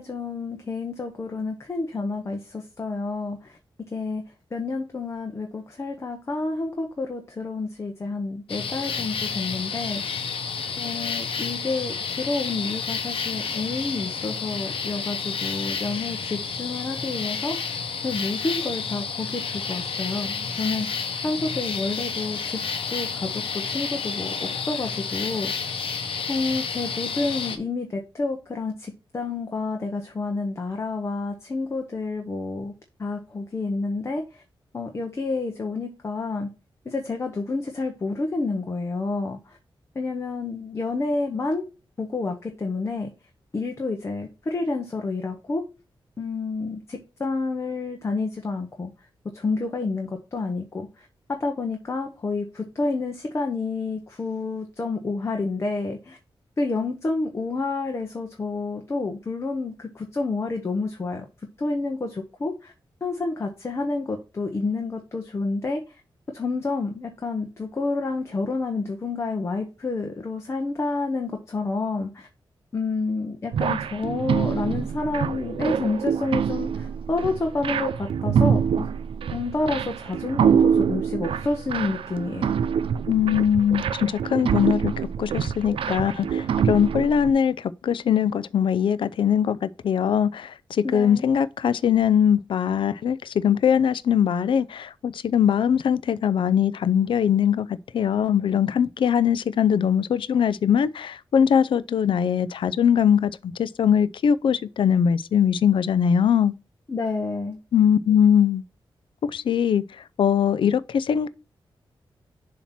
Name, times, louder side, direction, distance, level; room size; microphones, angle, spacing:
voice 1, 0.0-3.6 3.9-4.2 4.5-10.0 10.8-17.8 18.0-22.6 22.9-25.7 26.3-32.7 33.0-34.2 34.7-36.5 36.9-39.4 39.9-41.7 42.0-43.1 43.5-45.6 46.2-48.9 49.3-50.9 51.4-56.2 56.6-61.2 61.6-62.7 63.0-65.8 66.3-72.3 72.7-78.9 79.3-82.5 90.8-91.4 106.9-107.6, left 3 dB, 30° left, 0.8 m, -29 dB
sound 1, 8.5-27.6, left 5 dB, 85° left, 0.9 m, -30 dB
sound 2, 73.5-87.3, right 7 dB, 80° right, 0.4 m, -25 dB
voice 2, 83.1-84.9 85.2-87.5 87.8-90.5 90.9-97.7 97.9-103.3 103.6-106.5 107.7-108.6 109.3-109.8 110.2-111.3, left 8 dB, 70° left, 0.4 m, -21 dB
7.1 x 2.9 x 5.8 m
wide cardioid pair, 140°, 9 cm